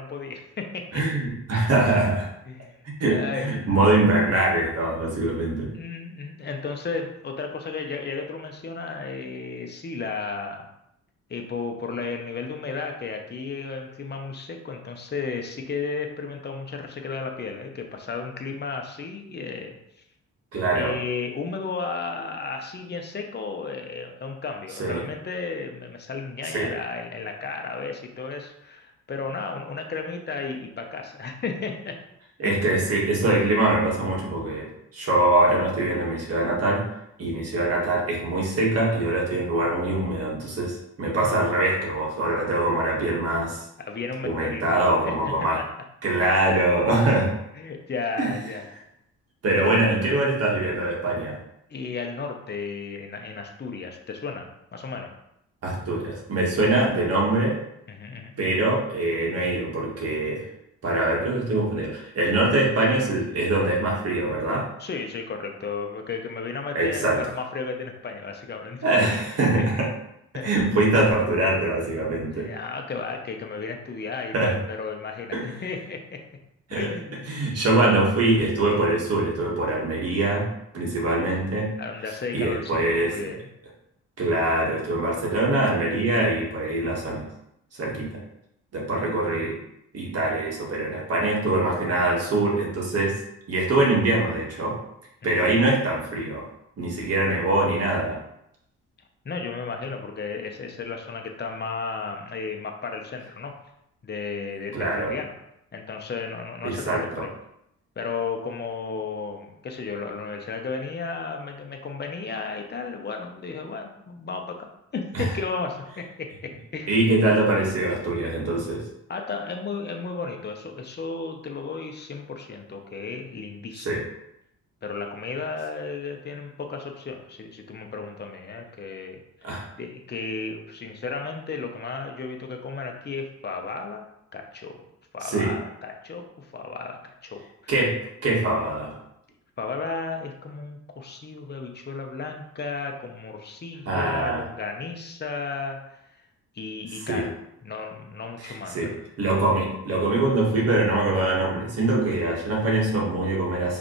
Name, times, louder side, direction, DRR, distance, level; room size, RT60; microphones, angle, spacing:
voice 1, 0.0-0.8 2.5-2.7 3.1-3.6 5.7-10.7 11.3-19.8 20.7-31.9 32.4-32.7 41.2-41.4 43.8-45.7 47.6-48.7 49.7-49.8 51.7-55.1 56.6-56.7 57.9-58.3 64.8-69.1 69.5-69.7 70.3-70.5 70.9-71.1 72.1-76.2 76.7-77.4 81.8-83.4 95.2-95.5 99.2-103.5 104.0-105.3 105.7-107.3 108.0-117.0 119.1-123.9 124.8-129.2 129.8-134.0 134.3-134.8 135.1-137.7 139.6-146.0 146.5-147.3 147.6-149.0, left 4 dB, 35° left, 3 dB, 0.9 m, -34 dB
voice 2, 0.9-2.3 2.9-5.7 20.5-20.9 24.8-25.0 26.5-26.7 32.4-34.7 34.9-36.9 37.2-43.6 44.2-45.6 46.0-47.4 48.2-48.4 49.4-51.4 55.6-57.6 58.4-60.5 60.8-64.7 66.8-67.2 68.8-69.9 70.4-72.5 74.3-74.6 75.3-75.4 76.7-76.9 77.3-81.8 82.3-83.4 84.2-87.3 87.8-88.2 88.7-89.6 89.9-93.2 93.5-94.8 95.2-96.5 96.8-98.2 104.7-105.1 106.6-107.3 115.1-115.3 116.9-118.9 123.8-124.0 129.4-129.7 135.3-135.5 137.7-138.9 143.9-144.4 147.1-147.3 148.4-153.8, right 2 dB, 55° right, -2 dB, 1.7 m, -23 dB
5.0 x 3.3 x 3.1 m, 0.78 s
cardioid pair, 90°, 30 cm